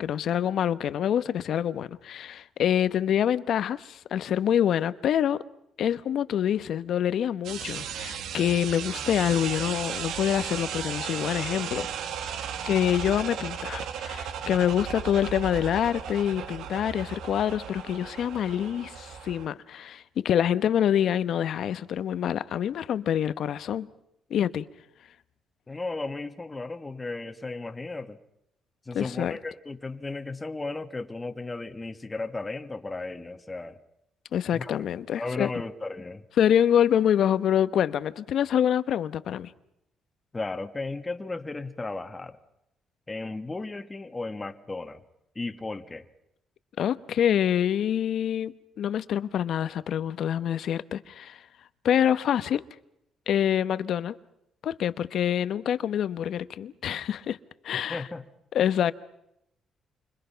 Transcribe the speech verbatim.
que no sea algo malo, que no me gusta, que sea algo bueno. Eh, tendría ventajas al ser muy buena, pero es como tú dices, dolería mucho que me guste algo y yo no, no poder hacerlo porque no soy buen ejemplo. Que yo ame pintar, que me gusta todo el tema del arte y pintar y hacer cuadros, pero que yo sea malísima y que la gente me lo diga, ay no, deja eso, tú eres muy mala, a mí me rompería el corazón. ¿Y a ti? No, lo mismo, claro, porque, o sea, imagínate. Se supone que Exacto, tú que tienes que ser bueno, que tú no tengas ni, ni siquiera talento para ello. O sea, exactamente. a mí no Se- me gustaría. sería un golpe muy bajo, pero cuéntame, ¿tú tienes alguna pregunta para mí? Claro, que ¿en qué tú prefieres trabajar? ¿En Burger King o en McDonald's? ¿Y por qué? Ok, no me esperaba para nada esa pregunta, déjame decirte. Pero fácil, eh, McDonald's. ¿Por qué? Porque nunca he comido en Burger King. Exacto.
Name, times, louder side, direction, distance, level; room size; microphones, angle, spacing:
voice 1, 0.0-5.4 5.8-11.9 12.7-23.9 24.3-24.7 28.9-29.4 34.3-35.5 36.4-39.5 46.8-51.4 51.8-52.6 53.3-54.1 54.6-57.4 57.6-58.1 58.5-58.9, left 9 dB, 70° left, 1.0 m, -26 dB
sound 1, 7.4-19.5, right 8 dB, 80° right, 1.7 m, -35 dB
voice 2, 25.7-28.2 28.8-33.8 34.5-34.8 35.2-36.2 40.3-42.4 43.1-45.0 45.3-46.1 57.9-58.2, left 3 dB, 20° left, 1.6 m, -35 dB
29.0 x 25.5 x 5.8 m
cardioid pair, 90°, 0 cm